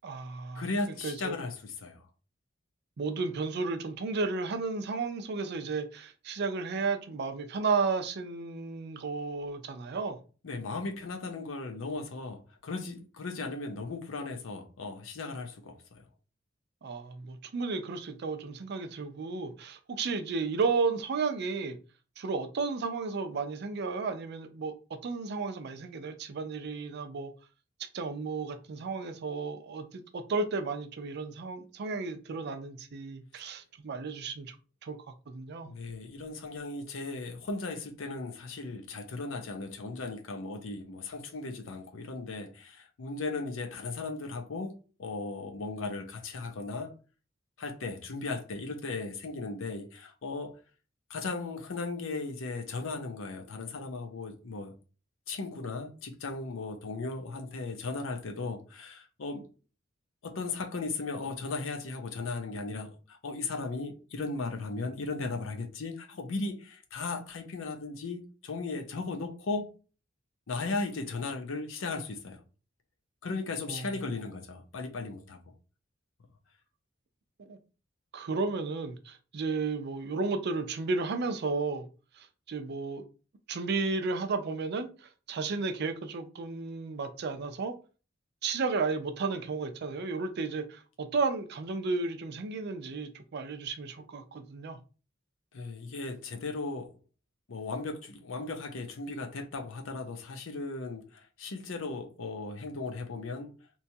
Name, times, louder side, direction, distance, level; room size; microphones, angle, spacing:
voice 1, 0.0-0.6 1.0-1.3 3.0-10.2 16.8-21.8 22.2-27.3 27.9-34.6 34.8-35.0 35.3-35.7 73.7-73.9 77.5-77.6 78.1-81.9 82.2-83.0 83.5-87.7 88.4-94.8, right 4 dB, 55° right, 0.4 m, -33 dB
voice 2, 0.6-2.0 10.4-16.0 35.7-46.9 47.6-50.5 51.1-54.7 55.3-59.5 60.2-69.7 70.5-72.4 73.2-75.5 95.5-96.9 97.5-103.5, left 3 dB, 85° left, 0.6 m, -37 dB
2.9 x 2.3 x 2.7 m
head